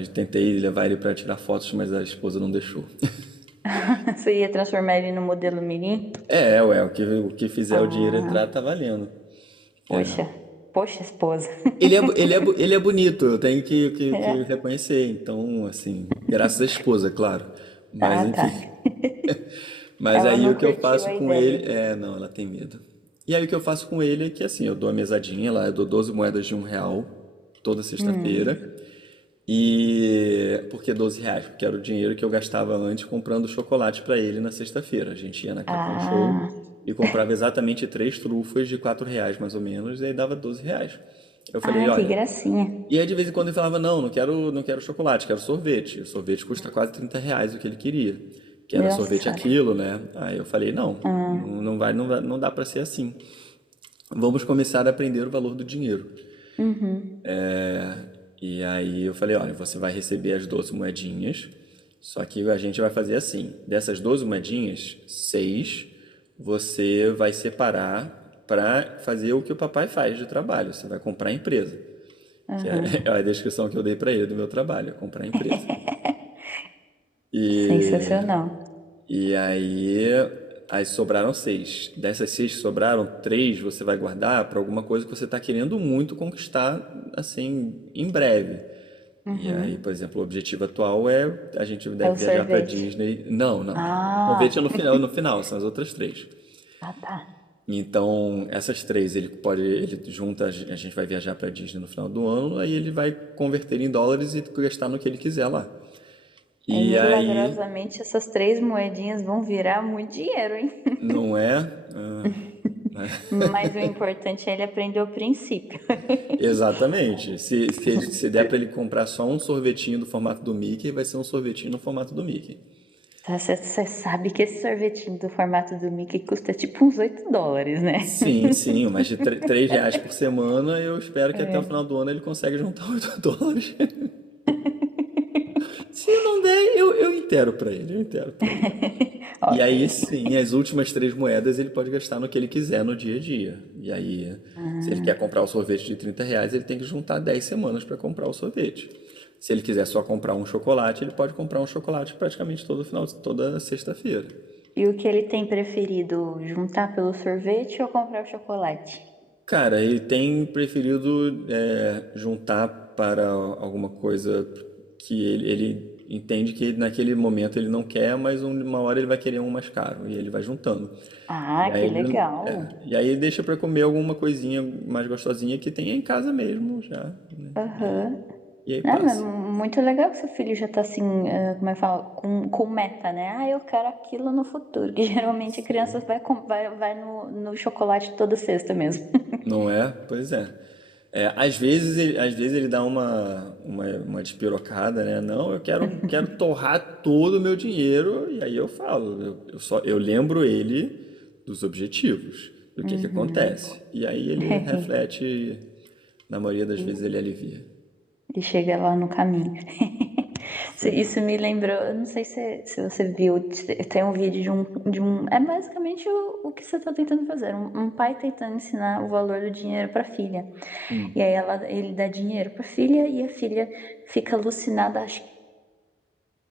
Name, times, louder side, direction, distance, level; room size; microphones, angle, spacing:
voice 1, 0.0-3.3 3.7-3.9 6.3-9.1 9.9-10.2 11.8-18.6 19.6-22.8 23.3-27.1 27.6-28.6 29.5-36.3 36.8-41.0 41.5-42.1 42.9-48.2 48.7-53.5 54.1-56.0 57.2-58.1 58.4-61.5 62.0-65.8 66.4-68.1 68.5-71.8 72.6-75.5 77.3-78.2 79.1-80.3 80.7-88.6 89.3-94.0 94.3-96.2 97.7-105.7 106.7-107.5 111.0-112.3 112.9-113.9 116.4-122.4 128.2-134.1 135.7-135.8 136.1-138.6 139.5-144.4 144.9-148.9 149.2-154.3 159.5-162.7 163.0-164.5 165.0-165.8 166.1-171.3 171.6-172.2 172.5-177.6 177.8-178.0 178.7-179.0 185.7-186.0 189.5-190.5 191.1-200.9 201.5-202.5 202.8-205.6 206.3-207.6 210.8-210.9 220.9-221.1, right 2 dB, 30° right, 0.8 m, -24 dB
voice 2, 3.6-6.0 7.7-8.4 9.9-10.3 10.7-12.5 14.1-14.6 16.4-16.8 18.0-18.5 18.8-19.3 20.1-21.6 28.0-28.6 35.7-36.5 37.0-37.2 41.6-42.7 48.7-49.5 51.0-51.5 56.6-57.1 72.5-73.0 75.3-76.7 77.6-78.5 89.3-89.8 92.0-92.7 93.7-94.8 96.8-97.3 106.7-111.2 112.2-116.8 117.9-118.1 118.4-118.5 123.2-130.0 131.3-131.7 134.5-135.7 136.0-136.3 138.4-139.9 144.6-145.1 154.8-159.0 171.3-172.7 177.6-178.2 178.8-189.4 195.8-196.3 202.8-203.6 204.4-204.9 206.8-206.9 208.3-225.2, right 1 dB, 10° right, 1.1 m, -25 dB
25.5 x 24.0 x 9.5 m
head